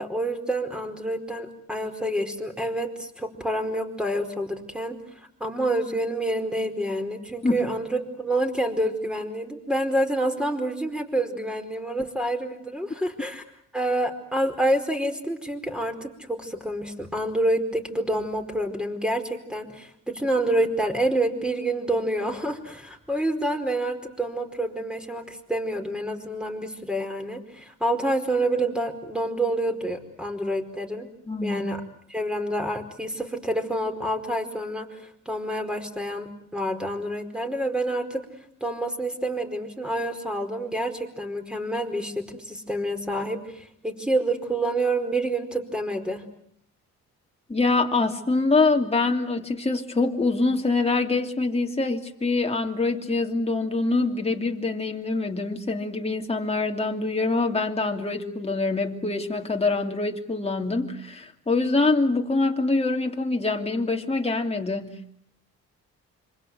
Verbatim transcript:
E, O yüzden Android'den iOS'a geçtim. Evet, çok param yoktu iOS alırken ama özgüvenim yerindeydi yani. Çünkü Android kullanırken de özgüvenliydim. Ben zaten Aslan burcuyum, hep özgüvenliyim. Orası ayrı bir durum. Ee, iOS'a geçtim çünkü artık çok sıkılmıştım. Android'deki bu donma problemi gerçekten bütün Android'ler elbet bir gün donuyor. O yüzden ben artık donma problemi yaşamak istemiyordum en azından bir süre yani. altı ay sonra bile da- dondu oluyordu Android'lerin. Yani Hmm. çevremde artık sıfır telefon alıp altı ay sonra donmaya başlayan vardı Android'lerde ve ben artık donmasını istemediğim için iOS aldım. Gerçekten mükemmel bir işletim sistemine sahip. İki yıldır kullanıyorum, bir gün tık demedi. Ya aslında ben açıkçası çok uzun seneler geçmediyse hiçbir Android cihazın donduğunu birebir deneyimlemedim. Senin gibi insanlardan duyuyorum ama ben de Android kullanıyorum. Hep bu yaşıma kadar Android kullandım. O yüzden bu konu hakkında yorum yapamayacağım. Benim başıma gelmedi.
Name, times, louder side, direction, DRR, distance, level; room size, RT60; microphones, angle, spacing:
voice 1, 0.0-5.0 5.4-13.4 13.7-31.1 31.4-31.8 32.1-38.2 38.6-46.2, right 1 dB, 5° right, 5 dB, 4.8 m, -28 dB
voice 2, 31.3-31.6 47.5-65.1, left 3 dB, 20° left, 3 dB, 2.9 m, -25 dB
27.0 x 25.0 x 7.9 m, 0.68 s
cardioid pair, 90°, 30 cm